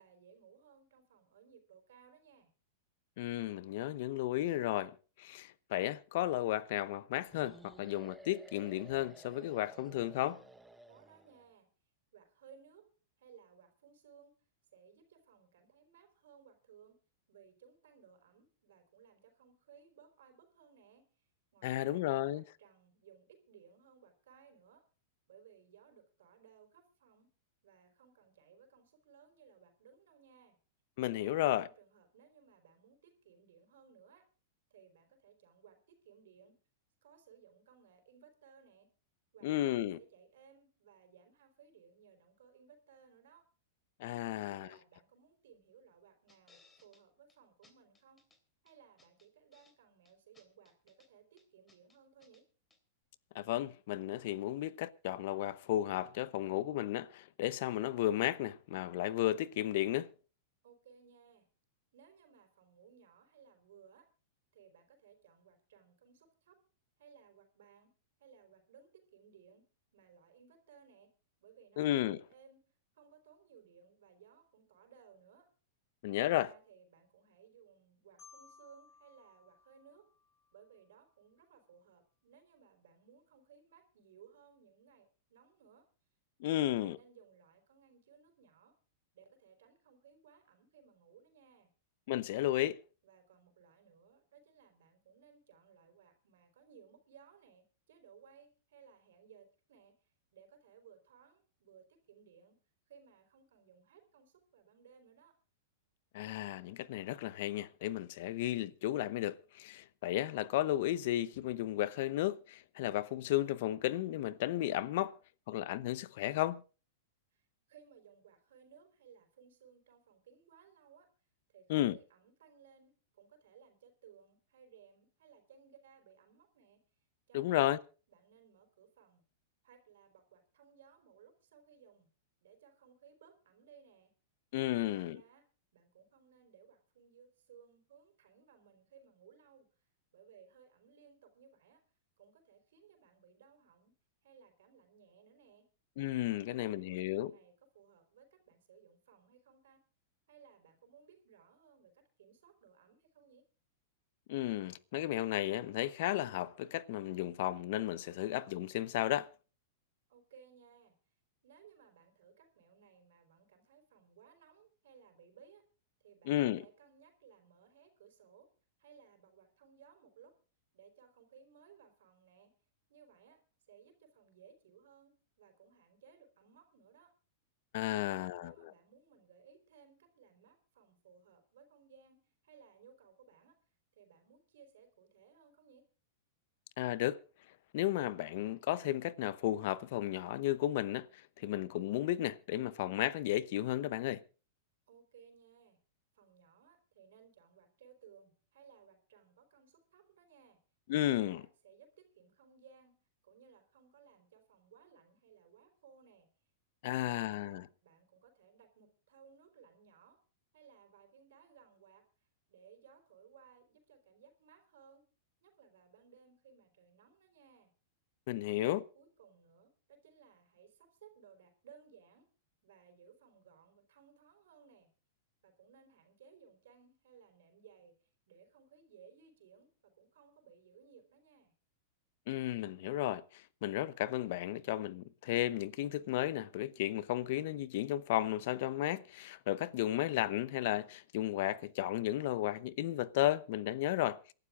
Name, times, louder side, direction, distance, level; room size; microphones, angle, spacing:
voice 1, 0.0-2.5 10.9-11.7 12.1-12.9 13.2-14.3 14.7-17.0 17.3-24.9 25.3-27.3 27.6-30.6 31.3-34.3 34.7-36.6 37.0-38.9 39.3-43.5 44.2-48.3 48.6-52.5 60.6-61.5 61.9-64.1 64.5-66.6 67.0-69.7 69.9-71.1 71.4-72.7 72.9-75.5 76.1-80.1 80.5-85.9 86.5-88.8 89.1-91.7 93.0-102.6 102.9-105.3 117.3-121.1 121.5-126.9 127.3-127.7 128.1-129.2 129.6-132.1 132.4-134.1 134.7-139.9 140.1-141.8 142.2-143.9 144.2-145.7 146.3-149.8 150.3-153.4 160.1-160.9 161.4-165.6 166.0-168.5 168.8-170.3 170.7-172.6 172.9-173.4 173.7-177.1 177.9-183.6 183.9-185.9 194.9-195.8 196.1-200.6 201.1-206.3 206.9-210.2 210.5-212.1 212.5-215.1 215.4-217.7 218.4-222.3 222.6-224.9 225.4-231.5, right 7 dB, 75° right, 4.2 m, -61 dB
voice 2, 3.2-10.4 21.6-22.4 31.0-31.7 39.4-40.0 44.0-44.7 53.3-60.1 71.8-72.2 76.0-76.5 86.4-87.0 92.1-92.8 106.1-115.2 115.5-116.6 121.7-122.0 127.3-127.8 134.5-135.2 146.0-147.3 154.3-159.3 166.3-166.6 177.7-178.5 186.8-187.2 187.7-194.2 200.9-201.4 206.8-207.7 218.3-218.9 232.3-244.2, left 14 dB, 60° left, 0.8 m, -33 dB
sound 1, 7.3-11.5, right 2 dB, 5° right, 0.8 m, -56 dB
sound 2, 46.3-47.0 47.3-47.4 47.6-48.4 48.7-49.7 50.0-51.1 51.4-52.4 52.7-52.8, left 3 dB, 15° left, 3.2 m, -67 dB
Marimba xylophone, 78.2-81.0, left 5 dB, 30° left, 6.1 m, -62 dB
27.5 x 12.0 x 2.5 m
hypercardioid pair, 130°, 0 cm